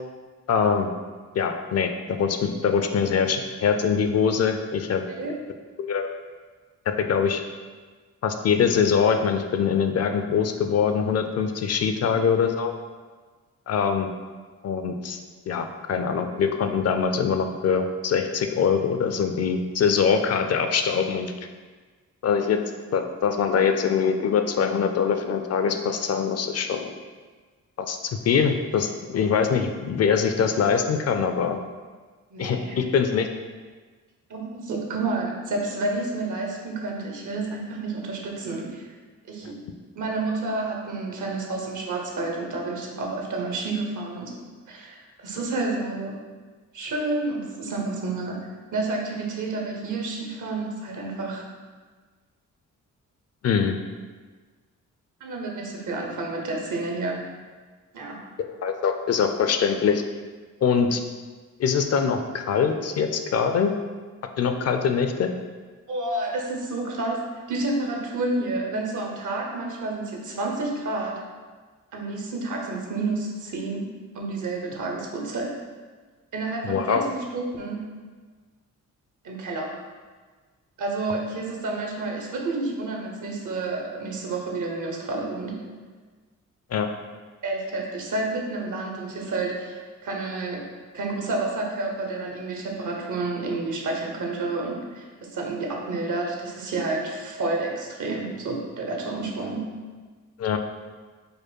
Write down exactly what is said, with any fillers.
Ähm, ja, nee, da rutscht, da rutscht mir das Herz, Herz in die Hose. Ich habe, ich hatte, glaube ich, fast jede Saison, ich meine, ich bin in den Bergen groß geworden, hundertfünfzig Skitage oder so. Ähm, und ja, keine Ahnung, wir konnten damals immer noch für sechzig Euro oder so die Saisonkarte abstauben. Und dass ich jetzt, dass man da jetzt irgendwie über zweihundert Dollar für einen Tagespass zahlen muss, ist schon fast zu viel. Das, ich weiß nicht, wer sich das leisten kann, aber ich bin es nicht. Und so, guck mal, selbst wenn ich es mir leisten könnte, ich will es einfach nicht unterstützen. Ich, meine Mutter hat ein kleines Haus im Schwarzwald und da bin ich auch öfter mal Ski gefahren und so. Das ist halt so schön und es ist einfach so eine nette Aktivität, aber hier Skifahren ist halt einfach, Hm. man damit nicht so viel anfangen mit der Szene hier. Ja. Ist auch, ist auch verständlich. Und ist es dann noch kalt jetzt gerade? Habt ihr noch kalte Nächte? Oh, es ist so krass. Die Temperaturen hier, wenn so am Tag, manchmal sind es hier zwanzig Grad, am nächsten Tag sind es minus zehn um dieselbe Tagesuhrzeit. Innerhalb von vierzig Wow. Stunden im Keller. Also hier ist es dann manchmal, es würde mich nicht wundern, wenn es nächste, nächste Woche wieder Minusgrade sind. Ja. Echt heftig. Seid mitten im Land und hier ist halt keine, kein großer Wasserkörper, der dann irgendwie Temperaturen irgendwie speichern könnte und das dann irgendwie abmildert. Das ist hier halt voll extrem, so der Wetterumschwung. Ja.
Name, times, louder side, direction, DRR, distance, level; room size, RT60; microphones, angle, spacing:
voice 1, 0.5-0.9 1.4-5.0 5.8-6.1 7.0-7.4 8.2-12.7 13.7-14.1 14.6-15.2 15.5-21.3 22.2-22.6 22.9-26.9 27.8-28.0 28.3-31.6 32.4-33.3 53.4-53.7 58.6-60.0 60.6-61.0 61.6-63.7 64.4-65.3 76.6-77.0 86.7-86.9 100.4-100.6, left 6 dB, 50° left, 6 dB, 0.4 m, -23 dB
voice 2, 32.3-32.8 34.3-38.9 39.3-39.6 39.9-44.3 44.7-46.2 46.7-48.5 48.7-51.5 55.2-57.2 57.9-58.2 65.9-67.2 67.5-71.2 71.9-75.6 76.3-77.9 79.2-79.7 80.8-85.6 87.4-90.7 90.9-99.6, right 2 dB, 70° right, 0 dB, 1.0 m, -30 dB
5.1 x 2.2 x 4.5 m, 1.4 s
cardioid pair, 85°, 32 cm